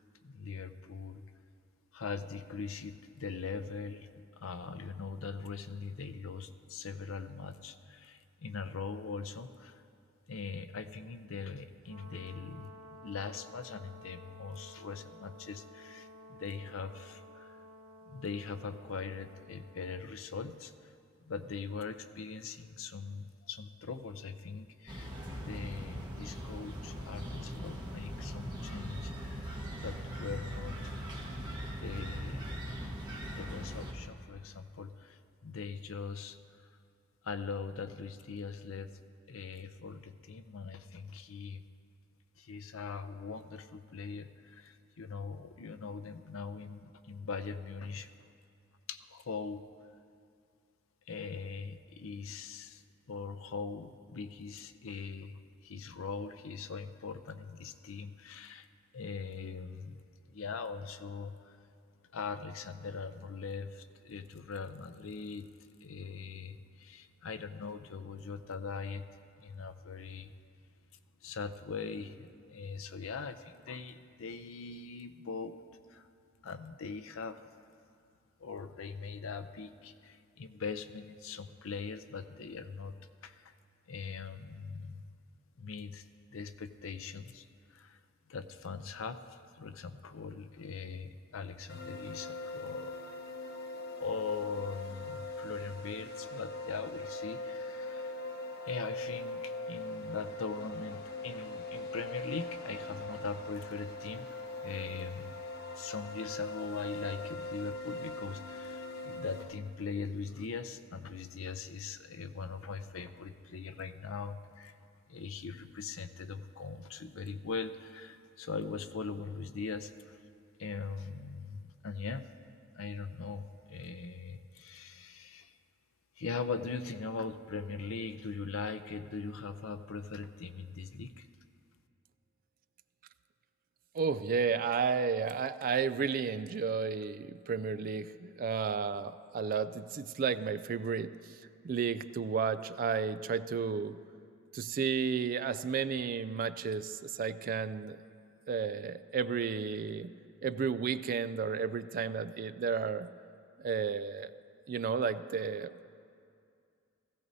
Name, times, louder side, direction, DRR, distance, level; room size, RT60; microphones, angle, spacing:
voice 1, 0.2-1.3 1.9-9.8 10.3-12.7 13.0-17.6 18.0-20.9 21.2-30.9 31.8-32.5 33.3-36.4 37.2-39.0 39.3-41.7 42.4-48.1 48.9-49.6 51.1-58.7 58.9-60.0 60.3-61.6 62.1-65.5 65.8-69.1 69.4-70.3 71.2-75.6 75.9-76.1 76.4-77.4 78.4-83.0 83.2-83.5 83.9-85.1 85.6-86.1 86.3-88.0 88.3-92.9 94.0-98.2 98.6-104.3 104.6-105.3 105.8-114.8 115.1-120.2 120.6-122.3 122.7-125.6 126.2-131.3, left 5 dB, 90° left, 10 dB, 0.6 m, -41 dB
Brass instrument, 11.8-19.8, equal, 75° right, 1.3 m, -53 dB
sound 1, 24.9-33.9, equal, 20° right, 1.4 m, -40 dB
sound 2, 91.7-109.4, left 2 dB, 50° left, 0.9 m, -41 dB
voice 2, 133.9-141.1 141.6-144.0 144.5-148.0 148.5-150.1 150.4-153.1 153.6-154.3 154.7-155.7, right 6 dB, 45° right, 14 dB, 0.3 m, -32 dB
16.5 x 15.0 x 2.7 m, 2.4 s
head